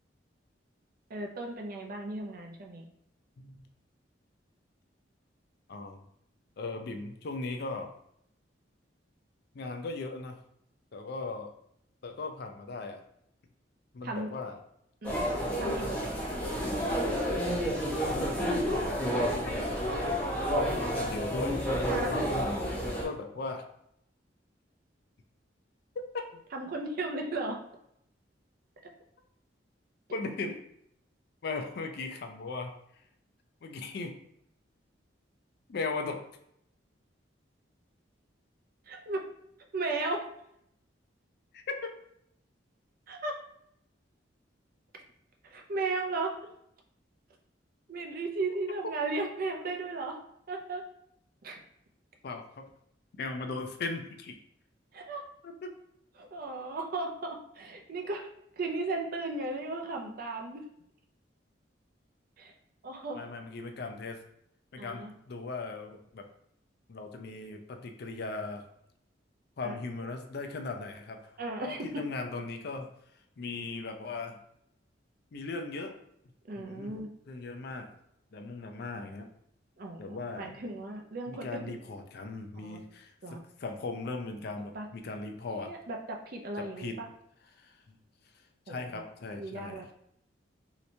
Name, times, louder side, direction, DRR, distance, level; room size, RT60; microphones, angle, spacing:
voice 1, 1.1-2.8 14.0-14.3 15.0-16.1 20.6-20.8 21.9-22.2 26.5-27.6 28.8-28.9 38.9-39.2 39.7-40.3 43.1-43.4 45.4-46.4 47.9-50.2 50.5-50.8 51.4-51.6 54.9-55.3 56.2-58.3 58.6-60.6 62.4-62.5 62.8-63.4 64.8-65.1 69.6-69.8 71.4-72.0 76.5-77.1 79.8-81.6 82.5-82.8 83.2-83.4 84.6-84.9 85.6-87.1 88.7-89.0 89.3-89.9, right 2 dB, 50° right, 2 dB, 0.5 m, -36 dB
voice 2, 5.7-6.0 6.6-7.9 9.5-10.4 10.9-11.5 12.0-13.0 13.9-14.6 18.1-18.3 19.2-20.2 20.5-21.6 22.0-23.7 26.1-26.4 30.1-30.6 31.4-33.0 33.6-34.2 35.7-36.2 41.5-41.9 52.2-52.6 53.2-54.4 55.4-55.8 63.1-64.2 64.7-66.3 66.9-68.6 69.6-71.3 71.6-72.9 73.4-74.4 75.3-76.0 76.6-76.9 77.3-77.9 78.3-79.3 80.0-80.6 81.3-85.7 86.6-87.0 87.6-88.0 88.7-89.9, left 3 dB, 55° left, 5 dB, 0.4 m, -38 dB
sound 1, 15.0-23.0, equal, 5° left, 0.7 m, -30 dB
3.2 x 2.8 x 2.7 m, 0.75 s
head